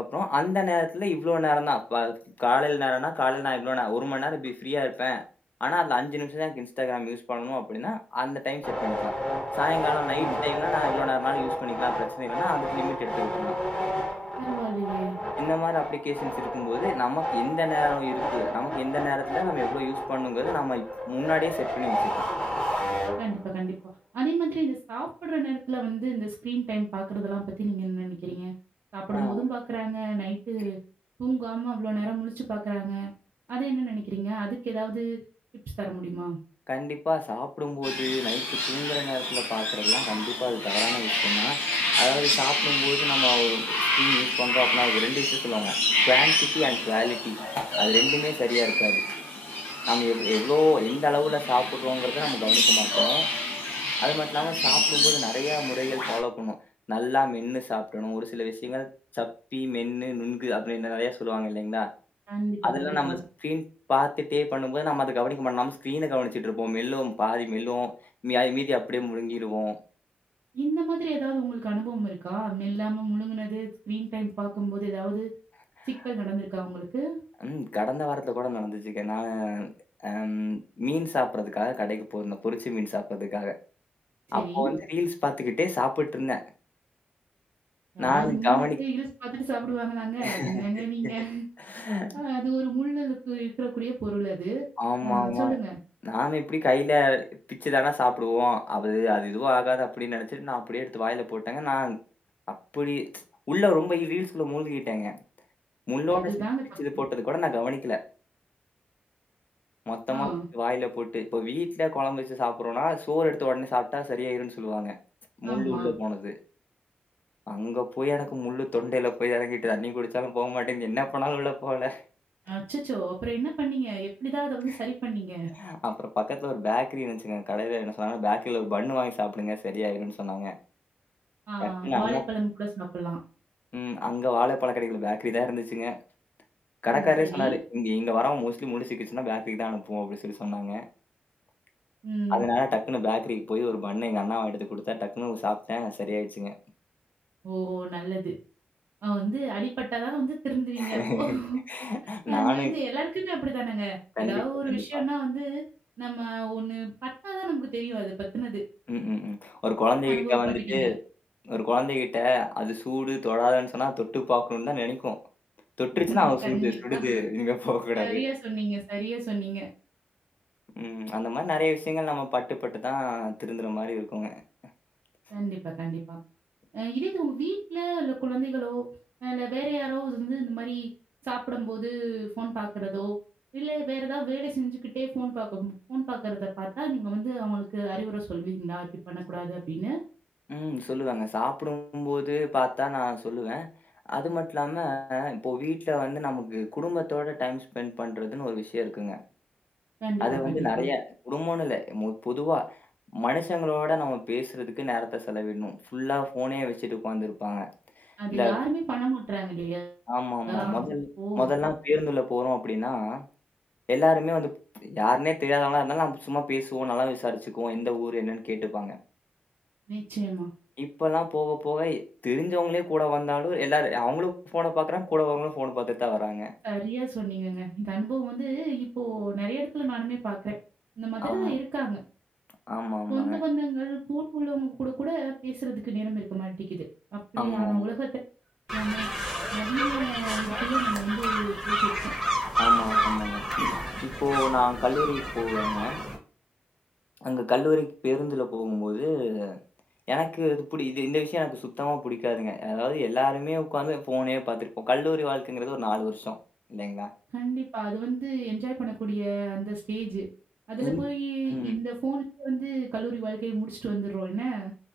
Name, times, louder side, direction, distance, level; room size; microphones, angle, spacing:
voice 1, 0.0-2.1 2.4-5.2 5.6-9.1 9.5-13.6 15.4-22.2 29.1-29.4 36.7-41.6 42.0-45.7 46.0-47.4 47.8-49.0 49.9-53.3 54.0-56.5 56.9-58.9 59.1-61.9 62.6-63.6 63.9-67.9 68.2-69.8 75.8-75.9 77.4-79.7 80.0-83.6 84.3-86.4 88.0-88.8 90.2-91.1 91.7-92.1 94.8-95.6 96.0-102.0 102.5-103.0 103.5-105.2 105.9-106.3 106.8-108.0 109.9-115.0 115.4-116.3 117.5-122.0 125.6-130.5 131.6-132.2 133.7-136.0 136.8-140.8 142.3-146.5 150.8-151.4 151.7-152.7 154.2-155.0 158.9-161.0 161.4-165.2 165.8-168.2 170.8-174.3 190.5-193.7 194.1-199.2 200.2-202.6 203.1-207.7 208.3-208.6 210.1-211.1 211.4-213.2 213.9-214.5 214.8-219.0 220.8-226.5 231.2-231.5 232.7-233.4 237.4-237.8 242.6-246.0 247.2-249.6 250.1-256.4 256.7-257.1 260.8-261.0 261.5-261.8, left 3 dB, 50° left, 0.4 m, -28 dB
sound 1, 8.6-23.6, equal, 30° left, 1.1 m, -31 dB
voice 2, 14.4-15.2 23.2-23.8 24.1-28.5 28.9-30.8 31.2-33.1 33.5-35.2 35.8-36.4 62.3-63.2 70.5-75.3 75.8-77.2 84.3-84.8 88.0-91.5 92.1-94.7 95.0-95.8 106.1-106.6 110.1-110.5 115.4-115.9 122.5-125.5 131.5-133.2 136.9-137.6 142.0-142.4 147.4-148.4 149.0-151.6 152.3-155.6 156.0-158.6 160.1-160.9 165.9-167.2 167.9-169.7 175.3-176.2 176.7-178.9 179.2-180.9 181.2-183.2 183.5-190.0 200.0-200.9 208.2-210.0 210.5-210.9 211.2-211.5 219.9-220.5 226.6-230.5 231.0-232.0 233.1-236.9 237.1-238.1 238.7-239.1 239.5-242.1 257.3-260.3 260.7-264.7, right 4 dB, 75° right, 0.5 m, -31 dB
sound 2, 37.8-56.2, left 2 dB, 85° left, 0.8 m, -26 dB
sound 3, 238.7-246.2, right 1 dB, 5° right, 0.8 m, -29 dB
2.5 x 2.2 x 2.3 m
cardioid pair, 75°, 4 cm